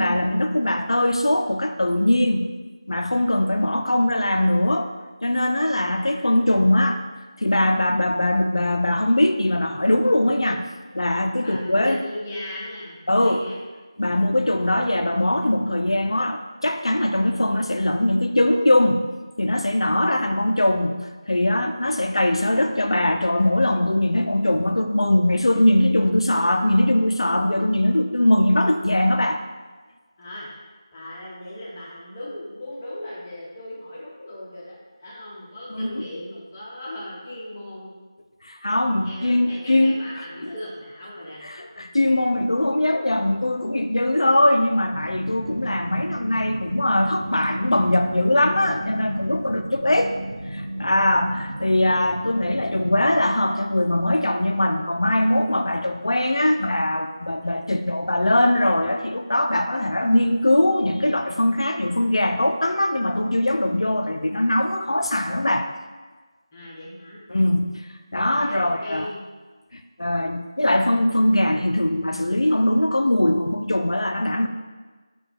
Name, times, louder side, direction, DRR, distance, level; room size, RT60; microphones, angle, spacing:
voice 1, 0.0-2.5 2.9-4.9 5.2-7.0 7.4-10.7 10.9-12.0 13.1-13.5 14.0-19.1 19.4-29.4 35.7-36.0 38.4-40.0 40.4-40.5 41.4-50.2 50.5-65.7 67.3-67.8 68.1-69.1 69.7-74.5, left 1 dB, 75° left, 6 dB, 0.3 m, -21 dB
voice 2, 5.8-7.0 11.4-13.6 30.2-30.5 30.9-38.0 39.0-41.4 41.8-41.9 57.4-57.8 66.5-67.2 68.3-69.3, left 1 dB, 20° left, -6 dB, 0.6 m, -38 dB
sound 1, 44.9-53.3, right 1 dB, 75° right, 0.3 m, -33 dB
4.6 x 2.3 x 3.3 m, 1.3 s
figure-of-eight pair, 165°, 3 cm